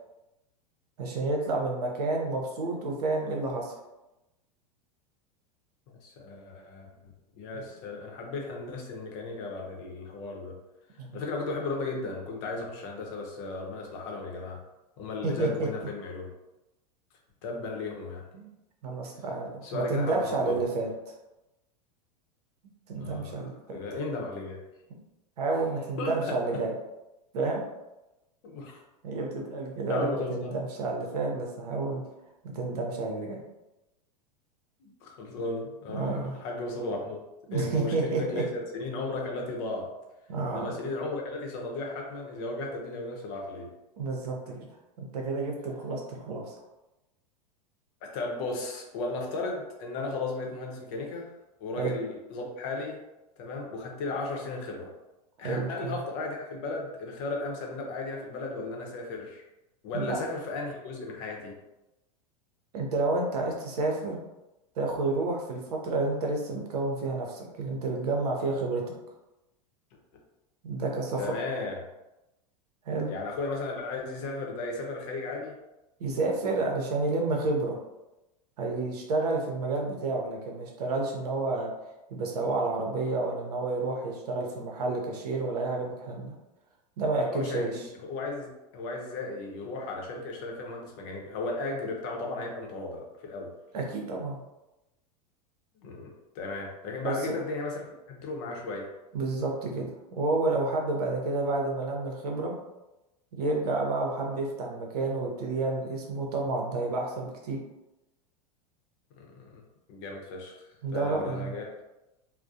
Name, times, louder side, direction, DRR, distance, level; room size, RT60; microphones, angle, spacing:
voice 1, 1.0-3.7 11.0-11.2 15.2-15.5 18.3-18.5 18.8-20.9 22.9-23.8 25.4-26.7 27.3-27.6 29.0-32.0 32.4-33.4 35.9-36.4 37.5-38.4 40.3-40.7 44.0-44.6 45.0-46.5 51.8-52.0 55.4-56.0 59.9-60.2 62.7-64.2 64.8-68.8 70.6-71.2 72.9-73.1 76.0-77.8 78.6-81.7 82.1-86.3 87.0-87.8 93.7-94.4 97.0-97.3 99.1-102.5 103.3-107.6 110.8-111.6, right 3 dB, 75° right, 0 dB, 0.7 m, -30 dB
voice 2, 6.0-10.6 11.1-14.6 15.0-16.3 17.4-18.3 19.6-20.6 22.9-23.5 23.7-24.6 26.0-26.6 28.4-28.8 29.9-30.6 34.8-37.2 37.5-39.9 40.5-43.7 48.1-51.3 51.6-53.0 53.4-54.9 55.4-59.4 59.8-61.5 71.2-71.7 73.1-75.5 87.2-93.5 95.8-98.9 109.2-109.6 109.9-111.7, left 3 dB, 55° left, 0 dB, 0.7 m, -35 dB
2.3 x 2.1 x 2.6 m, 0.97 s
hypercardioid pair, 100°, 20 cm